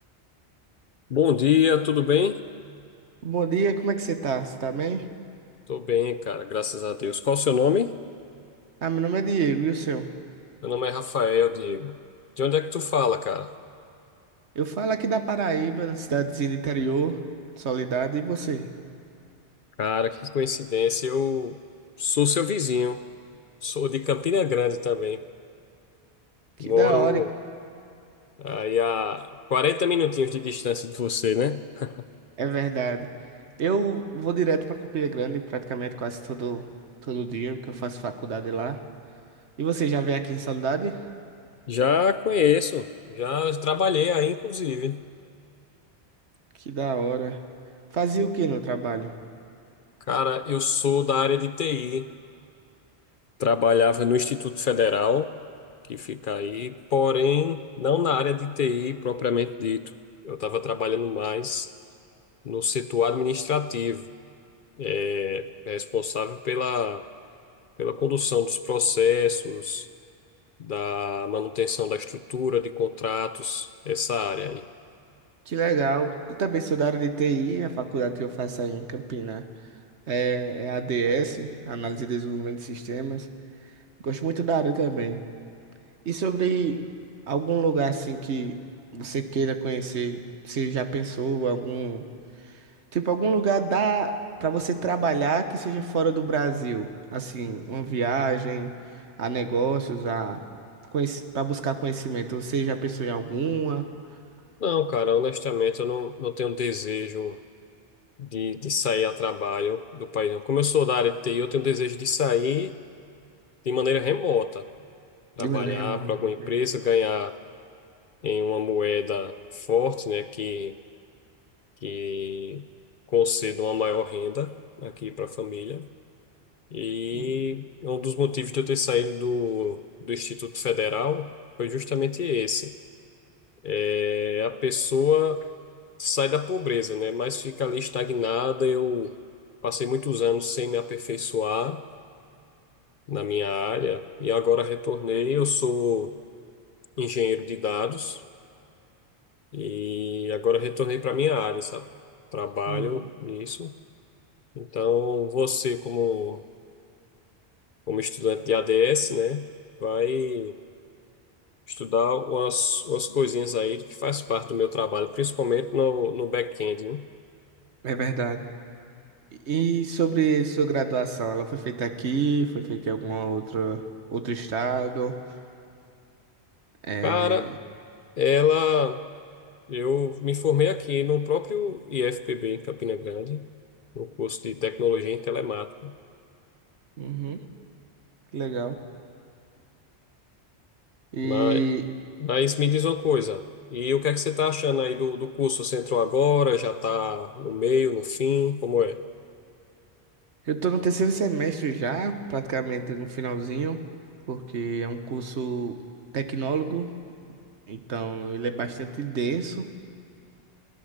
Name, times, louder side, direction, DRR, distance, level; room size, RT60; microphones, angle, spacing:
voice 1, 1.1-2.4 5.7-8.0 10.6-12.0 12.4-13.5 19.8-21.6 22.0-23.0 23.6-25.2 26.6-27.3 28.4-32.1 41.7-45.0 50.1-52.1 53.4-55.3 55.9-59.9 60.2-61.7 62.4-64.1 64.8-67.1 67.8-69.9 70.6-74.7 104.6-107.4 108.2-112.7 113.7-114.6 115.4-117.4 118.2-120.8 121.8-122.6 123.1-125.9 126.7-131.3 131.6-132.7 133.6-135.4 136.0-139.1 139.6-141.8 143.1-146.2 147.0-148.2 149.5-151.9 152.3-153.7 154.6-156.4 157.9-159.5 159.8-160.6 161.7-167.0 177.0-177.5 178.2-179.0 179.7-183.4 183.9-185.9 191.2-191.7 192.2-199.0, left 7 dB, 55° left, 12 dB, 0.7 m, -25 dB
voice 2, 3.2-5.1 8.8-10.1 14.5-17.2 17.6-18.7 26.6-27.2 32.4-33.1 33.6-36.6 37.1-38.8 39.6-41.1 46.6-47.4 47.9-49.1 75.5-79.4 80.1-83.3 84.0-85.2 86.0-86.8 87.3-88.6 88.9-92.0 92.5-92.6 92.9-98.7 99.2-100.4 100.9-103.9 115.4-116.1 116.4-116.5 127.1-127.3 152.7-153.1 167.8-168.4 169.4-173.8 174.1-175.2 176.9-177.5 187.0-187.4 188.3-188.8 191.1-191.8 200.5-203.8 204.3-205.8 206.1-206.9 207.7-209.7, right 5 dB, 80° right, 8 dB, 1.4 m, -27 dB
22.0 x 18.0 x 6.6 m, 2.5 s
omnidirectional pair, 1.2 m